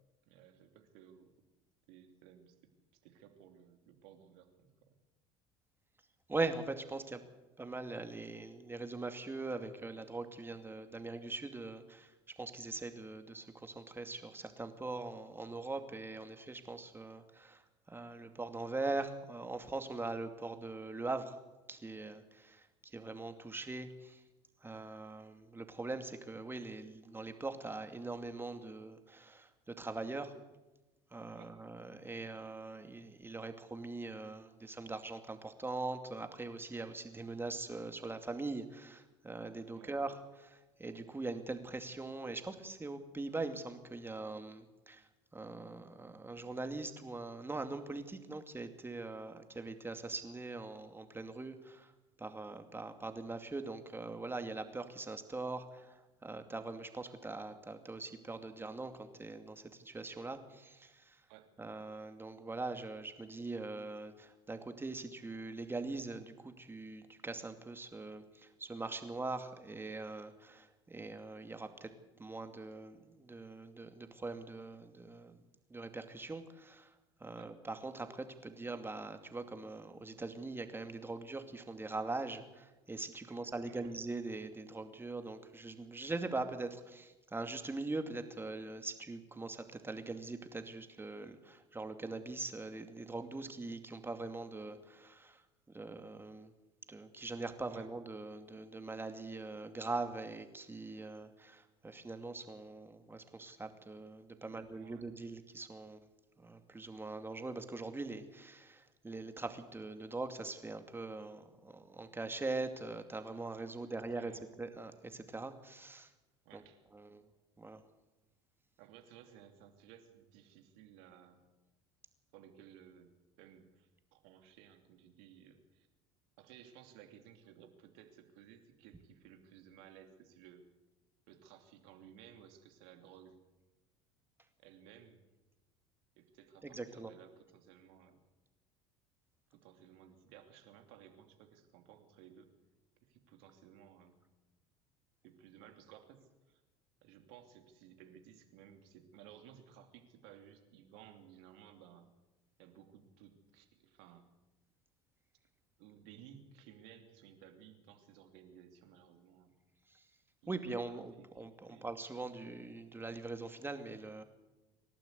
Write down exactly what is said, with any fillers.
Ouais, je savais pas que c'était au- c'était c'était la- c'était- c'était le cas pour le, le port d'Anvers, en tout cas. Ouais, en fait, je pense qu'il y a pas mal euh, les, les réseaux mafieux avec euh, la drogue qui vient de- d'Amérique du Sud. Euh, je pense qu'ils essayent de, de se concentrer sur certains ports en, en Europe. Et en effet, je pense euh, à le port d'Anvers. Euh, en France, on a le port de Le Havre qui est, qui est vraiment touché. Euh, le problème, c'est que oui, les- dans les ports, tu as énormément de, de travailleurs. Ouais. Euh, et euh, il, il leur est promis euh, des sommes d'argent importantes. Après aussi, il y a aussi des menaces euh, sur la famille euh, des Ouais. dockers. Et du coup, il y a une telle pression. Et je pense que c'est aux Pays-Bas, il me semble qu'il y a un, un- un journaliste ou un, non, un homme politique, non, qui a été, euh, qui avait été assassiné en, en pleine rue par, euh, par, par des mafieux. Donc euh, voilà, il y a la peur qui s'instaure. Euh, t'as vraiment, je pense que tu as, aussi peur de dire non quand tu es dans cette situation-là. Ouais. Euh, donc voilà, je, je me dis, euh, d'un côté, si tu légalises, du coup, tu, tu casses un peu ce, ce marché noir et euh, et euh, il y aura peut-être moins de, de, de- de problèmes de, de- de répercussions. Ouais. Euh, par contre, après, tu peux te dire, bah, tu vois, comme euh, aux États-Unis, il y a quand même des drogues dures qui font des ravages. Et si tu commences à légaliser des, des drogues dures, donc je ne sais pas, peut-être un juste milieu, peut-être euh, si tu commences à peut-être à légaliser peut-être juste le, le- genre le cannabis, euh, des, des drogues douces qui qui ont pas vraiment de, de- de- qui génèrent pas Ouais. vraiment de, de- de maladies euh, graves et qui euh, euh, finalement sont responsables de, de pas mal de lieux Ouais. de deal qui sont euh, plus ou moins dangereux. Parce qu'aujourd'hui, les, les, les trafics de, de drogue, ça se fait un peu en, en cachette, tu as vraiment un réseau derrière, Exactement. et cetera et cetera. Ouais. Donc, euh, voilà. Après, c'est vrai, c'est un, c'est un sujet assez difficile à, sur lequel euh, même trancher, hein, comme tu dis. euh. Après, je pense que la question qu'il faudrait peut-être se poser, c'est qu'est-ce qui fait le plus de mal? Est-ce que c'est le, le trafic en lui-même ou est-ce que c'est la drogue elle-même? Et peut-être à partir de Exactement. là, potentiellement, euh, potentiellement décider. Après, je ne saurais même pas répondre. Je sais pas qu'est-ce que tu en penses entre les deux. Qu'est-ce qui potentiellement euh, fait le plus de mal? Parce qu'après, c'est- je pense, et si je dis pas de bêtises, que même c'est malheureusement ces trafics, c'est pas juste ils vendent. Généralement, ben il y a beaucoup d'autres, cri- enfin, ou délits criminels qui sont établis dans ces organisations, malheureusement Oui, puis on, illégales on- et, on- on et parle souvent du- de la livraison finale, mais le,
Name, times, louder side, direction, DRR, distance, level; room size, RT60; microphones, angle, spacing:
voice 1, 0.3-1.3 1.9-2.5 3.0-4.9 31.3-31.6 39.7-39.9 61.3-61.5 77.3-77.5 83.3-84.0 97.7-97.9 104.4-105.0 113.8-114.5 116.4-116.8 118.8-121.4 122.3-123.1 123.4-125.9 126.4-130.7 131.3-133.4 134.6-135.2 136.2-138.2 139.5-142.5 143.0-144.2 145.2-146.6 147.0-152.1 152.6-154.3 155.8-159.6 160.4-160.5 161.4-161.8, right 9 dB, 70° right, 6 dB, 2.9 m, -58 dB
voice 2, 6.3-7.2 7.6-21.4 21.7-24.2 24.6-30.3 31.1-51.9 52.2-61.2 61.6-71.9 72.2-75.4 75.7-76.9 77.2-95.4 95.7-96.5 96.9-106.0 106.4-114.3 114.6-116.1 116.5-116.6 116.9-117.2 117.6-117.8 136.6-137.1 159.9-160.0 160.5-164.2, right 3 dB, 15° right, 7 dB, 2.5 m, -42 dB
28.0 x 12.0 x 8.3 m, 1.1 s
hypercardioid pair, 75°, 14 cm